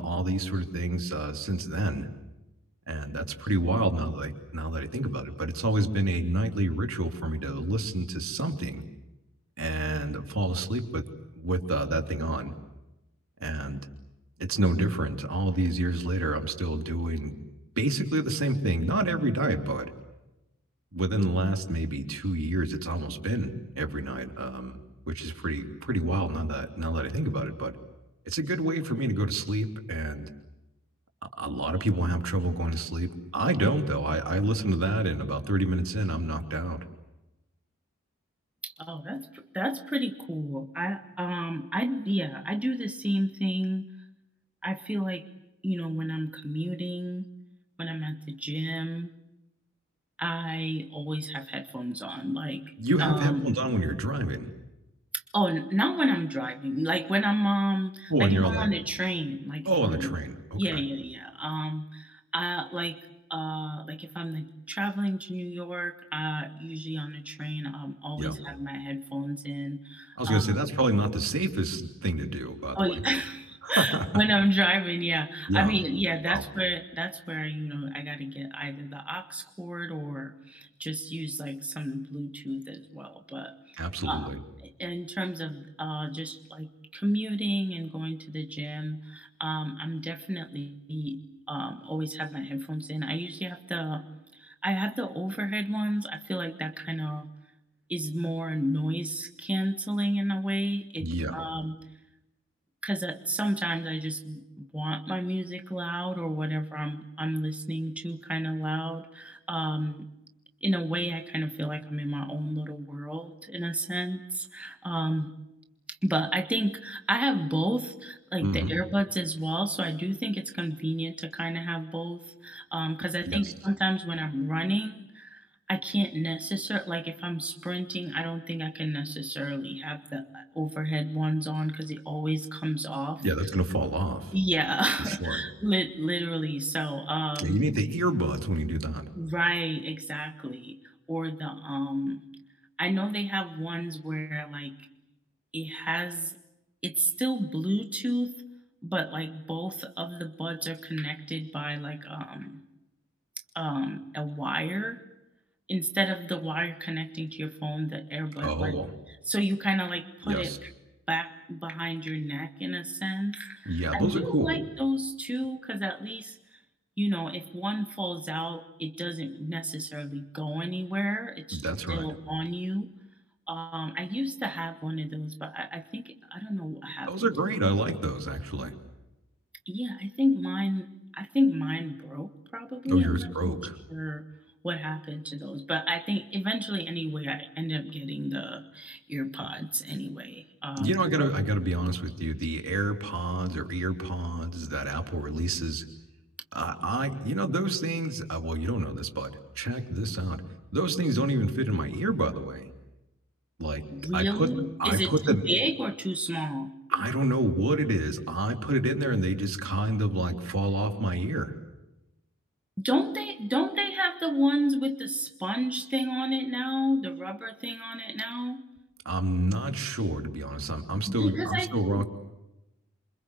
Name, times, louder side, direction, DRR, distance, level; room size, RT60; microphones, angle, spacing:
voice 1, 0.0-2.1 2.9-8.8 9.6-11.0 11.4-12.5 13.4-13.8 14.4-17.4 17.8-19.9 20.9-24.8 25.1-27.8 28.2-30.3 31.4-36.8 52.8-54.5 58.1-58.7 59.6-60.8 68.2-68.4 70.2-73.0 73.6-74.0 75.5-75.7 76.2-76.4 83.8-84.4 101.0-101.3 118.4-118.7 123.2-123.5 133.2-134.4 135.0-135.4 137.4-139.1 158.4-158.9 160.2-160.6 163.6-164.5 171.5-172.1 177.1-178.7 182.9-183.8 190.8-195.8 196.5-200.4 200.7-202.7 203.6-203.8 204.1-204.5 204.8-205.4 206.9-211.5 219.0-222.1, right 2 dB, 90° right, 5 dB, 3.2 m, -28 dB
voice 2, 38.6-43.9 44.6-45.2 45.6-47.3 47.8-49.1 50.2-52.7 53.0-53.5 55.3-60.2 60.6-63.0 63.3-70.6 72.7-84.3 84.6-94.1 94.4-97.3 97.9-101.8 102.8-110.0 110.6-115.3 116.0-133.2 134.3-137.6 139.1-140.8 141.1-142.2 142.8-144.7 145.5-146.4 146.8-148.4 148.8-152.6 153.5-155.0 155.7-158.8 159.2-160.7 161.1-166.4 167.0-172.9 173.5-177.3 179.7-180.9 181.1-183.6 183.9-184.2 184.6-191.0 203.9-206.7 212.8-218.6 221.1-222.0, equal, 5° right, 6 dB, 1.6 m, -31 dB
28.0 x 26.0 x 8.1 m, 0.90 s
head